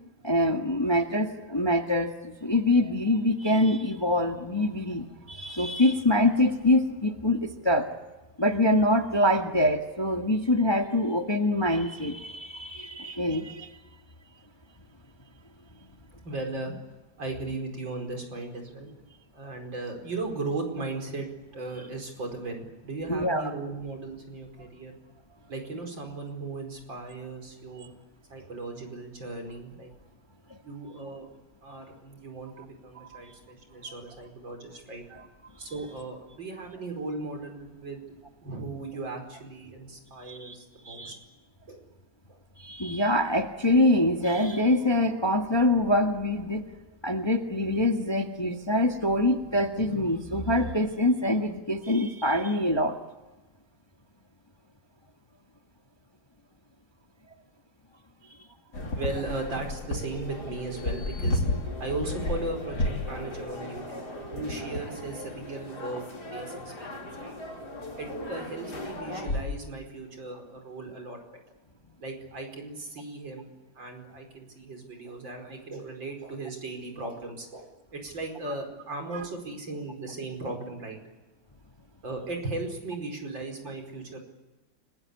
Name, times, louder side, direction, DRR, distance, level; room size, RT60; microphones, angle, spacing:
voice 1, 0.2-7.9 8.4-13.7 23.1-23.4 33.1-33.2 40.2-40.6 40.8-41.2 42.6-46.6 47.0-53.0 79.1-79.2, left 1 dB, 15° left, 4 dB, 1.5 m, -25 dB
voice 2, 16.2-16.8 17.2-18.9 19.3-21.3 21.5-25.0 25.5-27.9 28.3-29.9 30.6-31.3 31.6-35.0 35.6-38.0 38.4-41.2 41.7-41.8 42.3-42.4 59.0-61.4 61.8-67.4 68.0-71.2 72.0-73.5 73.8-81.0 82.0-84.2, right 2 dB, 65° right, 3 dB, 5.7 m, -37 dB
sound 1, 58.7-69.4, left 1 dB, 50° left, 4.2 m, -34 dB
29.5 x 21.0 x 8.5 m, 1.1 s
omnidirectional pair, 2.2 m